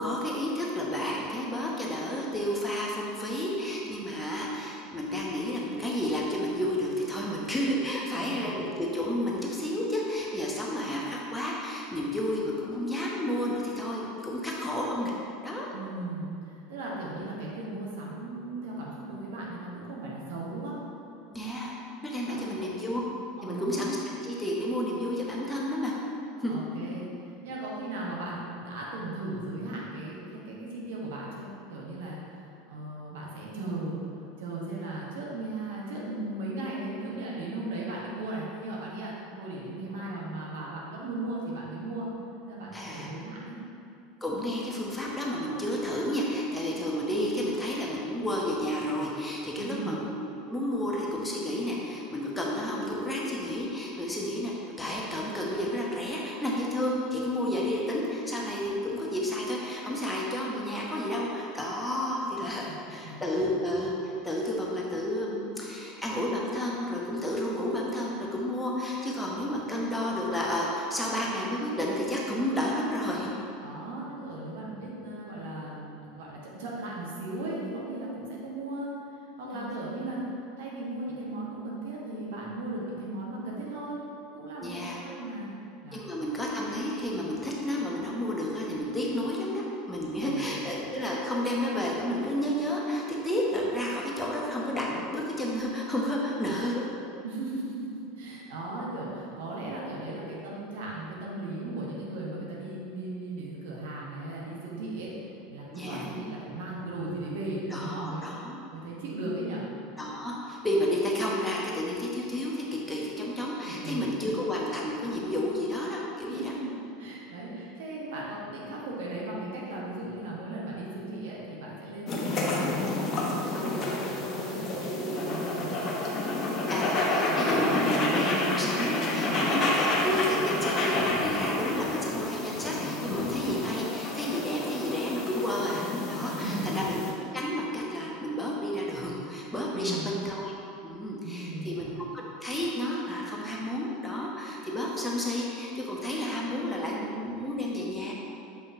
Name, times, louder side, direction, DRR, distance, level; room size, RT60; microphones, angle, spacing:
voice 1, 0.0-15.1 15.4-15.7 21.3-21.7 22.0-23.0 23.4-25.9 26.4-26.9 42.7-43.1 44.2-50.1 50.5-73.3 79.5-79.9 84.6-85.0 85.9-96.9 105.7-106.0 107.7-108.6 110.0-116.5 126.7-137.0 137.3-140.5 140.8-148.1, left 1 dB, 10° left, -4 dB, 1.0 m, -31 dB
voice 2, 15.7-20.8 21.6-21.7 22.3-22.6 23.4-23.8 26.5-27.1 27.4-42.1 42.5-43.6 49.6-50.0 62.4-63.4 73.6-80.3 80.5-85.5 85.8-86.0 90.2-90.5 97.2-108.3 108.7-109.6 113.6-114.2 116.3-126.0 127.2-127.7 136.2-136.8 139.7-140.1 141.2-142.0, right 2 dB, 60° right, -4 dB, 1.2 m, -37 dB
sound 1, 122.1-137.1, left 2 dB, 35° left, 1.0 m, -29 dB
7.0 x 5.4 x 2.6 m, 2.6 s
figure-of-eight pair, 75°, 0 cm